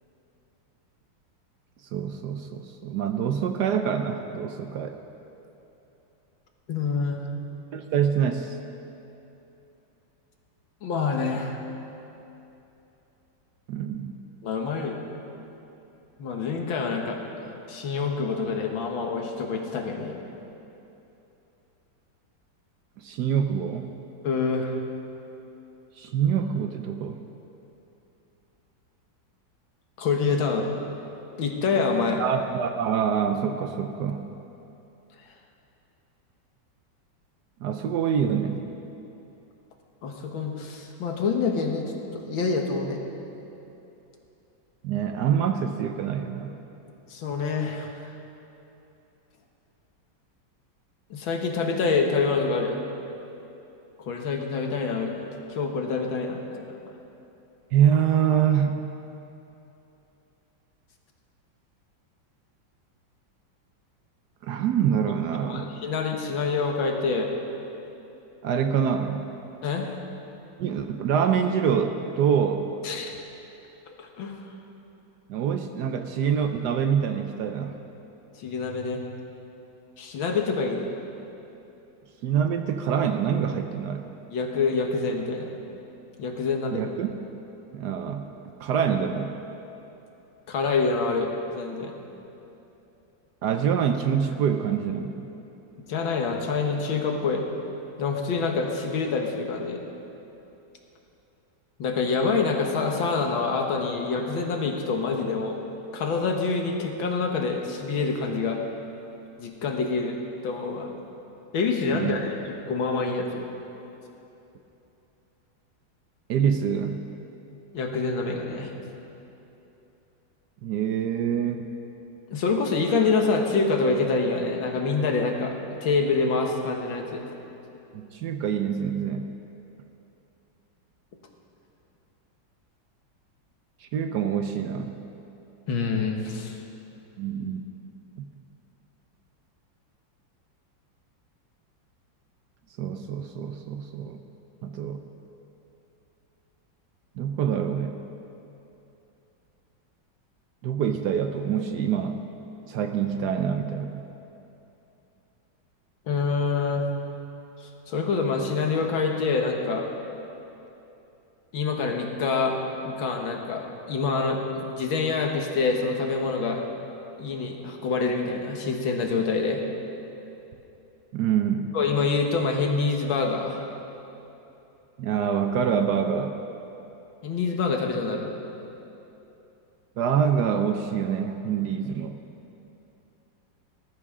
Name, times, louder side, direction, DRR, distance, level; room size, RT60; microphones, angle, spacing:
voice 1, 1.9-5.0 7.7-8.6 13.7-14.2 23.0-23.9 26.0-27.2 32.2-34.3 37.6-38.7 44.8-46.5 57.7-58.8 64.4-65.7 68.4-69.3 70.6-72.7 75.3-77.8 82.2-84.1 86.7-87.2 87.7-88.3 88.6-89.4 93.4-95.3 111.9-112.2 116.3-117.0 120.6-121.6 127.9-129.3 133.8-134.9 137.2-137.6 138.2-138.3 142.8-144.2 144.6-145.0 147.2-148.0 150.6-152.2 152.6-154.0 171.1-171.7 175.0-176.3 180.0-182.2, right 8 dB, 70° right, 7 dB, 1.1 m, -25 dB
voice 2, 6.7-7.2 10.8-11.6 14.4-15.0 16.2-20.1 24.2-24.8 30.0-30.7 31.4-32.2 40.0-43.0 47.1-47.9 51.1-52.8 54.1-56.8 65.4-67.3 69.6-70.0 72.8-73.2 74.0-74.4 78.4-79.0 80.0-80.9 84.3-85.5 86.2-86.8 90.5-91.9 95.9-97.5 98.0-99.8 101.8-105.6 105.9-108.6 109.4-110.2 110.4-110.9 111.5-113.4 117.7-118.7 122.3-127.2 135.7-136.6 156.1-156.9 157.6-159.9 161.5-162.6 162.8-166.6 167.2-169.6 171.7-173.7 177.2-178.3, left 4 dB, 80° left, 2 dB, 2.0 m, -26 dB
19.0 x 13.5 x 3.7 m, 2.9 s
omnidirectional pair, 2.1 m